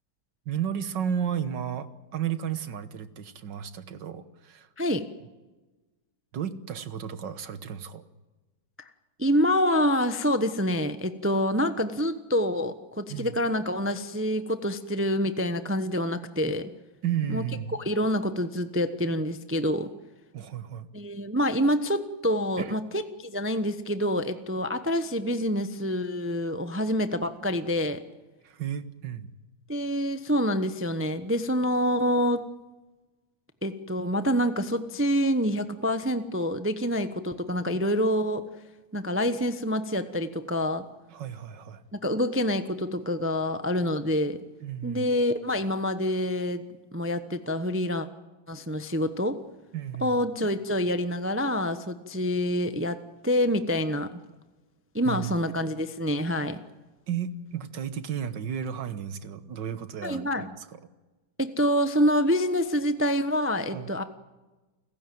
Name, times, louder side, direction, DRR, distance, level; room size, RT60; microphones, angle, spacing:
voice 1, 0.5-4.7 6.3-8.0 13.1-13.3 17.0-17.8 20.3-20.9 22.6-22.7 28.4-29.3 41.1-41.8 44.6-45.1 49.7-50.2 55.0-55.4 57.1-60.7 63.7-63.9, right 8 dB, 65° right, 12 dB, 1.8 m, -33 dB
voice 2, 9.2-16.7 17.3-17.4 17.8-19.9 20.9-28.0 29.7-32.5 33.6-38.4 38.9-40.9 42.0-44.4 44.8-46.7 46.9-48.1 48.5-49.4 50.0-54.2 54.9-56.6 60.0-60.5 61.4-64.0, equal, 15° right, 10 dB, 0.4 m, -27 dB
29.5 x 16.0 x 9.3 m, 1.2 s
omnidirectional pair, 2.1 m